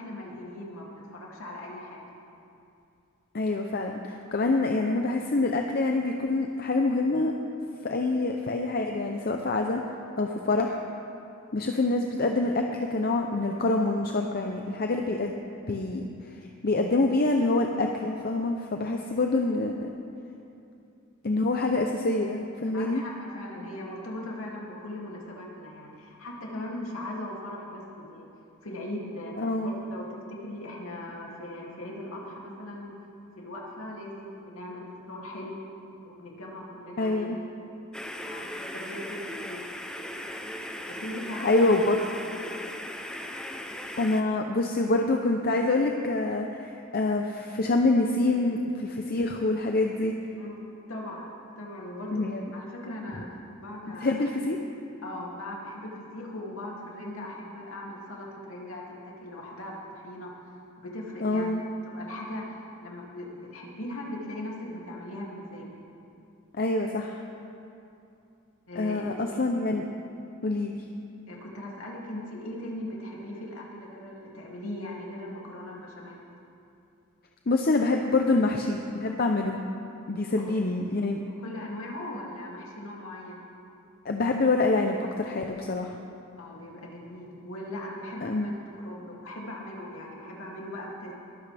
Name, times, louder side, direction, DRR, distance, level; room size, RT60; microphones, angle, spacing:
voice 1, 0.0-2.1 22.7-28.3 28.6-33.0 33.4-35.6 36.0-37.3 38.2-39.6 40.8-41.8 42.2-42.4 50.3-50.6 50.9-54.2 55.0-60.3 60.8-61.5 61.8-65.7 68.7-69.6 71.3-76.2 80.5-80.6 81.4-83.4 86.4-91.1, left 1 dB, 85° left, -3 dB, 2.8 m, -39 dB
voice 2, 3.3-7.3 7.8-9.8 10.2-10.8 11.5-15.4 15.7-16.1 16.6-19.9 21.2-23.0 29.4-29.8 37.0-37.4 41.4-42.0 44.0-50.1 52.1-52.4 54.0-54.6 61.2-61.6 66.6-67.2 68.8-69.9 70.4-70.8 77.5-79.6 80.1-81.2 84.0-86.0 88.2-88.5, left 2 dB, 45° left, 3 dB, 0.7 m, -26 dB
sound 1, 37.9-44.2, left 1 dB, 5° left, 0.7 m, -38 dB
22.0 x 14.0 x 3.5 m, 2.7 s
head